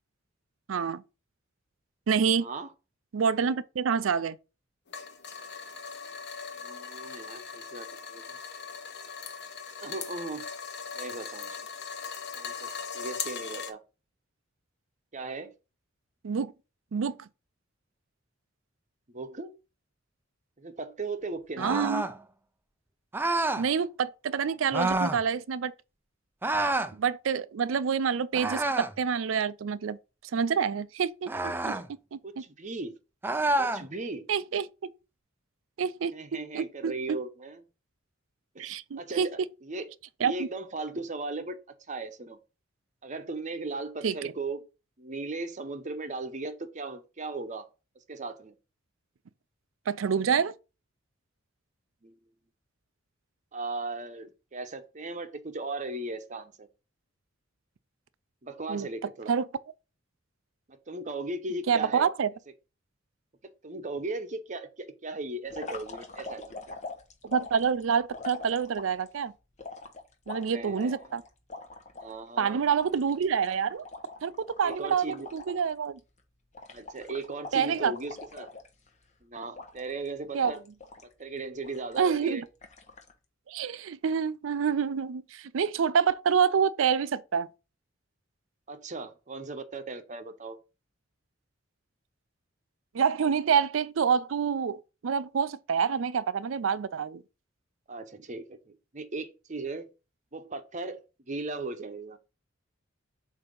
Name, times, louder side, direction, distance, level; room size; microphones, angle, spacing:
voice 1, 0.7-1.0 2.1-2.5 3.1-4.4 16.2-16.5 16.9-17.3 21.6-22.1 23.6-25.7 26.9-30.0 30.3-31.8 32.1-32.4 34.3-34.9 35.8-36.9 38.6-39.3 40.2-40.5 44.0-44.2 49.9-50.5 58.7-58.9 59.3-59.5 61.7-62.3 67.2-69.3 70.3-71.2 72.4-73.8 74.2-74.3 74.6-76.0 77.5-77.9 80.3-80.5 82.0-82.4 83.5-87.5 92.9-97.2, right 6 dB, 80° right, 0.4 m, -27 dB
voice 2, 2.4-2.7 6.6-8.4 9.8-10.4 10.9-11.7 12.3-12.7 12.9-13.8 15.1-15.5 19.1-19.6 20.6-21.8 32.2-33.0 33.6-34.3 36.1-37.6 38.5-39.3 39.6-39.9 40.2-41.6 41.9-42.4 43.0-44.7 45.0-47.7 48.1-48.5 52.0-52.2 53.5-56.7 58.4-59.3 60.9-62.1 63.6-66.6 70.4-71.1 72.0-72.6 74.6-75.3 76.7-78.5 79.2-80.6 81.2-82.4 88.7-90.6 97.9-99.9 100.3-102.2, right 3 dB, 40° right, 0.9 m, -37 dB
sound 1, 4.9-13.7, left 6 dB, 60° left, 0.9 m, -39 dB
sound 2, 21.6-22.2 23.1-23.7 24.7-25.2 26.4-26.9 28.3-29.0 31.3-31.8 33.2-33.8, right 2 dB, 10° right, 0.4 m, -28 dB
sound 3, 65.5-69.1 69.6-72.1 72.5-72.6 72.8-75.7 76.0-76.2 76.5-79.0 79.5-80.1 80.4-81.1 81.6-82.2 82.6-83.1, left 3 dB, 35° left, 1.0 m, -43 dB
7.8 x 2.8 x 5.3 m
head